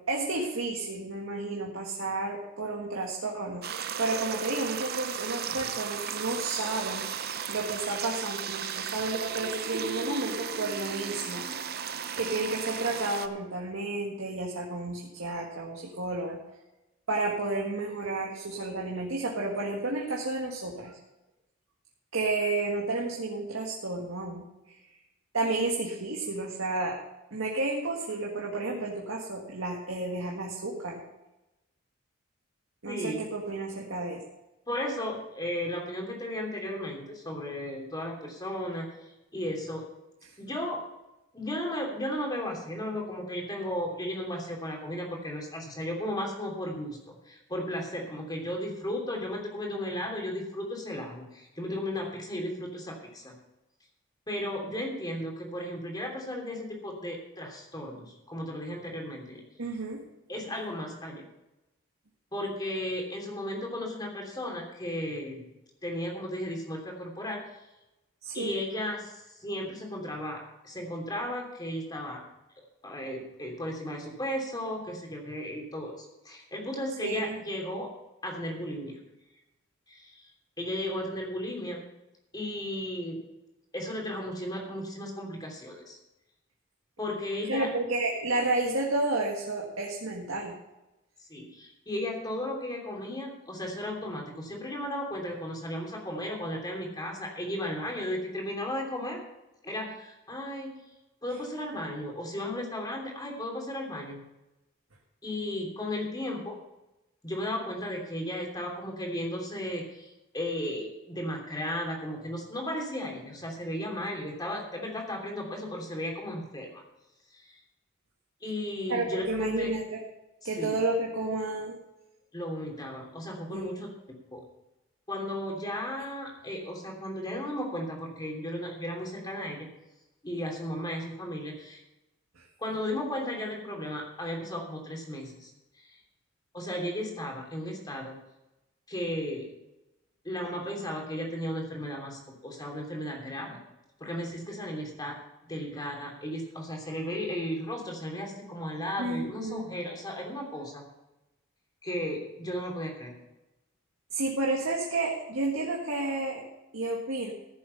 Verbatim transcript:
Es difícil, me imagino, pasar por un trastorno, pero como te digo, muchas muchas personas no saben lo que está pasando, no saben lo que está sucediendo en el momento por lo mismo, que tiene que ser tratado mentalmente, ya sea con un psiquiatra o un psicólogo, para poder mejorar su salud alimenticia. Pero por ejemplo, en el caso de nosotras, que no tenemos ningún trastorno aún, también es difícil, o sea, no es que es imposible, pero por ejemplo, en tu caso, la, eh, dejar el azúcar. No sé qué tú Sí, opinas acerca de eso. por eso eh, la opinión que tenía anteriormente sobre todas las personas y eso, yo, yo, no me, yo no me veo así, yo no me veo como que yo tengo, yo lleno un vacío con la comida porque no es así, o sea, yo como más como por gusto, por placer, como que yo disfruto, yo me estoy comiendo un helado, yo disfruto ese helado, yo me estoy comiendo una pizza, yo disfruto esa pizza. Pero yo entiendo que, por ejemplo, ya la persona que tiene ese tipo de trastornos, como te lo dije anteriormente, Ujú. es algo más allá. Porque en su momento conocí una persona que tenía, como te dije, dismorfia corporal y Sí, ella siempre se encontraba, se encontraba que ella estaba eh, eh, por encima de su peso, qué sé yo, que, y todo eso. El punto es que ella sí. llegó a tener bulimia. Ella llegó a tener bulimia y eso le trajo muchísimas, muchísimas complicaciones. Porque Claro, ella porque la raíz de todo eso es mental. Sí, y ella todo lo que ella comía, o sea, eso era automático. Siempre yo me daba cuenta que cuando salíamos a comer o cuando estaba en mi casa, ella iba al baño, desde que terminaba de comer, era, ay, ¿puedo pasar al baño? O si vamos a un restaurante, ay, ¿puedo pasar al baño? Y con el tiempo, yo me daba cuenta de que ella estaba como que viéndose eh, demacrada, como que no, no parecía ella, o sea, se veía mal, estaba, de verdad estaba perdiendo peso, pero se veía como enferma. Y Claro, yo le porque pregunté, imagínate que todo sí. lo que coman, Lo vomitaba, o sea, fue por sí, mucho tiempo. Cuando ya, eh, o sea, cuando ya nos dimos cuenta, porque yo era, una- yo era muy cercana a ella y a su mamá y a su familia, cuando nos dimos cuenta ya del problema, había pasado como tres meses. O sea, ella ya estaba en un estado que la mamá pensaba que ella tenía una enfermedad más, o sea, una enfermedad grave, porque me decís que esa niña está delgada, ella, es- o sea, se le ve el rostro, se le ve así como alado y unas ujú. ojeras, o sea, era una cosa que yo no me podía creer. Sí, por eso es que yo entiendo que, y opino,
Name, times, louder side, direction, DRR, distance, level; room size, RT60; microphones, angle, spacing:
voice 1, 0.1-3.6 4.0-7.1 7.5-11.4 11.7-16.4 17.1-21.0 22.1-24.4 25.3-27.0 27.3-31.0 32.8-34.2 40.2-40.3 59.6-60.0 68.2-68.5 77.0-77.4 87.5-90.5 118.9-120.0 120.4-121.8 123.5-123.7 132.3-132.4 149.0-149.7 154.1-156.4 156.7-157.3, right 2 dB, 80° right, -1 dB, 1.8 m, -31 dB
sound 1, 3.6-13.3, right 7 dB, 50° right, 0.7 m, -35 dB
voice 2, 32.9-33.3 34.7-38.9 39.3-39.8 40.4-40.8 41.3-53.4 54.3-59.4 60.3-61.3 62.3-65.5 65.8-67.4 68.3-72.2 72.8-77.9 78.2-79.0 79.9-80.3 80.6-81.8 82.3-83.2 83.7-86.0 87.0-87.7 91.3-99.2 99.6-100.8 101.2-104.2 105.2-106.6 107.2-116.8 117.3-117.6 118.4-119.7 120.4-120.8 122.3-123.9 124.3-124.4 125.1-129.7 130.2-131.8 132.6-135.5 135.8-136.0 136.5-138.1 138.9-139.5 140.2-143.6 144.0-145.2 145.5-150.8 151.8-153.2, left 1 dB, 20° left, 1 dB, 3.1 m, -35 dB
15.0 x 7.3 x 5.6 m, 0.96 s
head